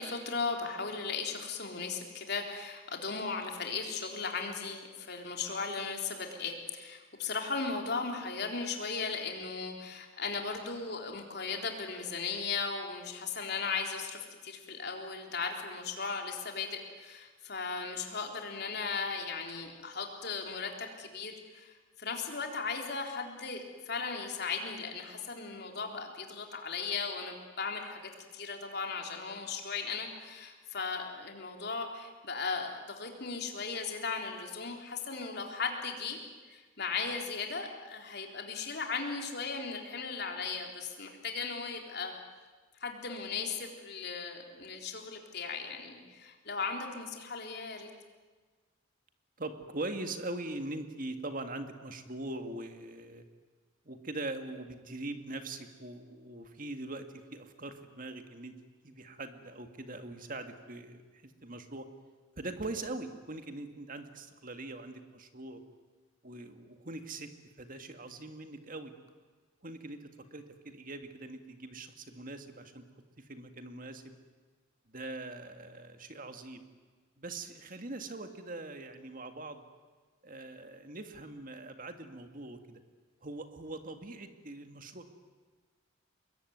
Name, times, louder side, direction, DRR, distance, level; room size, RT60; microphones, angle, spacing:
voice 1, 0.0-36.2 36.5-42.1 42.8-47.9, left 4 dB, 55° left, 2 dB, 3.7 m, -37 dB
voice 2, 49.4-53.2 53.9-58.5 58.8-61.9 62.4-65.6 66.2-67.3 67.6-68.9 69.6-72.8 73.2-74.1 74.9-76.6 77.2-79.6 80.2-82.8 83.2-85.1, right 2 dB, 40° right, 7 dB, 2.0 m, -42 dB
24.5 x 21.5 x 9.6 m, 1.4 s
head